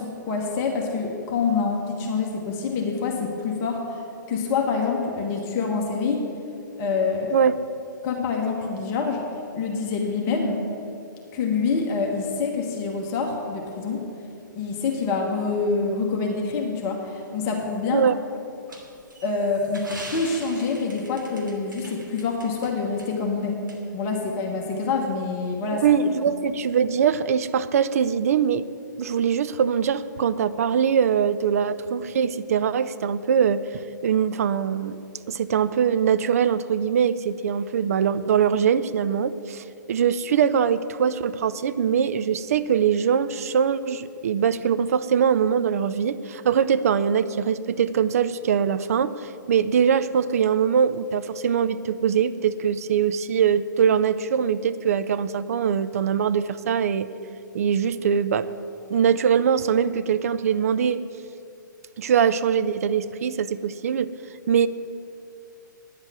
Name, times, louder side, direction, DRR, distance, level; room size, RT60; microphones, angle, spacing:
voice 1, 0.0-4.0 4.3-6.3 6.8-7.4 8.0-9.3 9.5-10.6 11.3-14.0 14.5-18.0 19.2-19.8 20.1-23.6 23.9-25.8, left 4 dB, 25° left, 0 dB, 1.4 m, -26 dB
sound 1, 18.7-22.7 23.0-23.1 23.7-23.8, right 2 dB, 75° right, 2.6 m, -41 dB
voice 2, 25.7-28.6 29.0-33.6 34.0-35.0 35.3-57.1 57.5-58.5 58.9-61.0 62.0-64.1 64.5-64.7, right 7 dB, 45° right, 13 dB, 0.5 m, -22 dB
9.8 x 7.9 x 9.3 m, 2.6 s
figure-of-eight pair, 120°, 11 cm